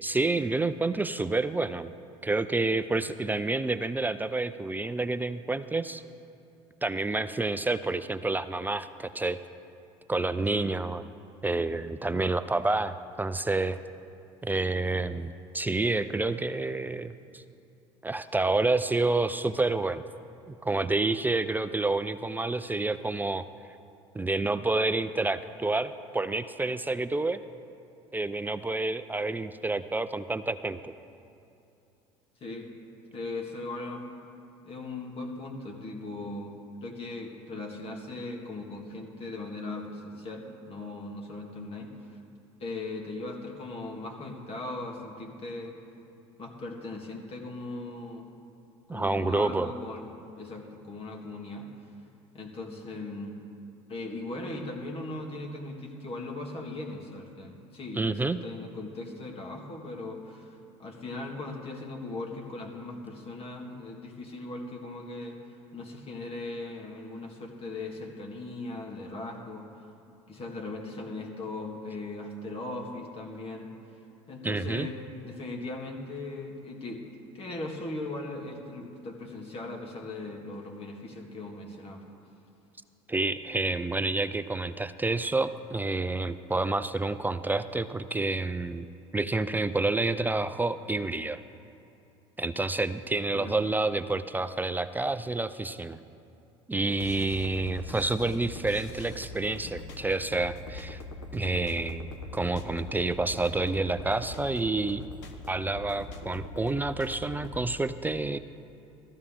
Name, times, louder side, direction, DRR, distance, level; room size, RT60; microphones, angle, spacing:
voice 1, 0.0-1.9 2.2-6.0 6.8-9.4 10.1-11.0 11.4-13.8 14.4-17.4 18.0-20.0 20.5-23.4 24.1-27.4 28.1-31.0 48.9-49.7 58.0-58.4 74.4-74.9 83.1-88.9 89.1-91.4 92.4-96.0 96.7-101.0 101.3-105.0 105.5-108.4, right 2 dB, 10° right, 12 dB, 0.4 m, -29 dB
voice 2, 33.1-34.0 34.6-36.5 36.8-42.2 42.6-45.7 46.4-48.3 48.9-51.7 52.3-53.4 53.9-69.9 70.3-73.7 74.3-75.0 75.2-77.1 77.3-82.0 93.3-93.5, left 2 dB, 40° left, 0 dB, 2.0 m, -39 dB
sound 1, 97.0-107.7, left 2 dB, 75° left, 1.0 m, -42 dB
14.0 x 13.5 x 3.8 m, 2.8 s
hypercardioid pair, 75°, 15 cm